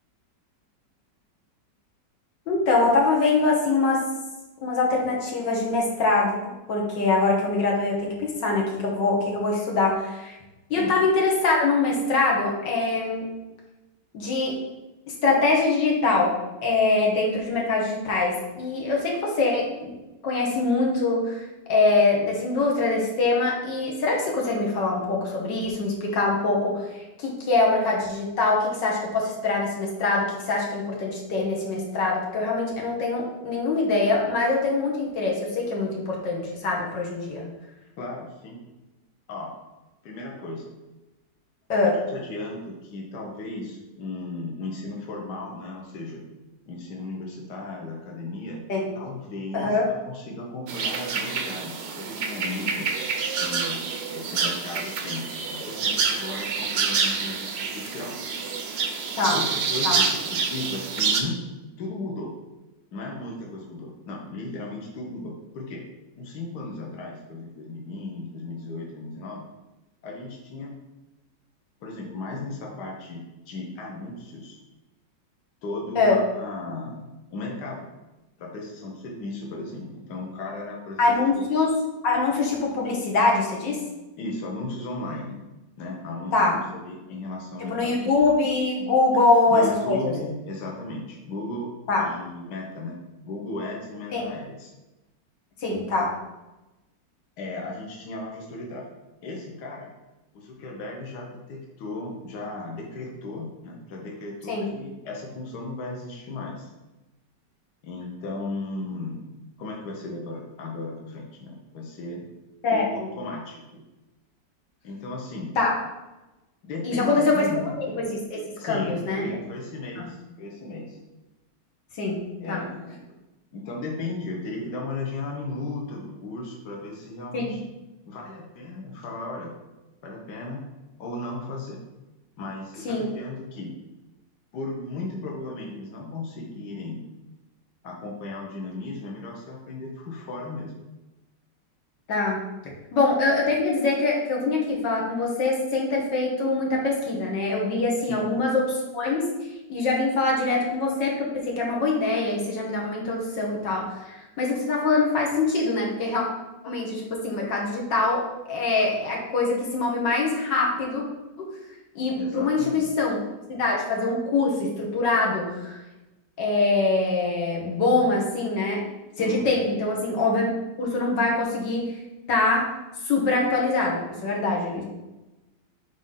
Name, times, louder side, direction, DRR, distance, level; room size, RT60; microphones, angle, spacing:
voice 1, 2.5-4.0 4.6-10.4 10.7-13.3 14.1-14.6 15.2-16.3 16.6-19.9 20.2-37.5 41.7-42.0 48.7-48.9 49.5-49.8 59.2-59.4 59.8-60.0 76.0-76.2 81.0-81.7 82.0-83.8 86.3-86.6 87.6-90.1 91.9-92.1 94.1-94.2 95.6-96.1 104.5-104.7 112.6-113.1 115.6-115.8 116.8-117.5 118.0-119.4 120.0-120.1 121.9-122.2 122.5-122.6 127.3-127.6 132.9-133.0 142.1-156.3 156.6-161.0 161.4-161.5 162.0-163.2 163.5-165.8 166.4-168.9 169.2-170.5 170.8-172.0 172.3-172.7 173.0-174.8, left 3 dB, 85° left, -2 dB, 1.9 m, -24 dB
voice 2, 38.0-38.6 39.3-39.5 40.0-40.7 41.8-46.2 46.7-48.6 48.9-52.9 53.3-53.9 54.1-55.2 55.5-58.2 59.3-61.4 61.8-62.3 62.9-65.8 66.2-69.4 70.0-70.8 71.8-74.6 75.6-77.0 77.3-77.9 78.4-81.5 84.2-85.4 85.8-88.1 89.5-91.7 92.0-93.0 93.2-94.7 97.4-98.9 99.2-99.9 100.3-106.7 107.8-109.3 109.6-112.3 112.7-113.8 114.8-115.5 116.6-117.7 118.5-121.0 122.4-123.1 123.5-127.6 128.1-129.5 130.0-130.6 131.0-131.8 132.4-133.7 134.5-137.0 137.8-140.7 148.1-148.3 162.2-162.9 169.2-169.4, left 2 dB, 70° left, -1 dB, 1.6 m, -35 dB
sound 1, 50.7-61.2, right 5 dB, 70° right, 0.6 m, -27 dB
4.9 x 4.0 x 5.5 m, 1.0 s
omnidirectional pair, 1.9 m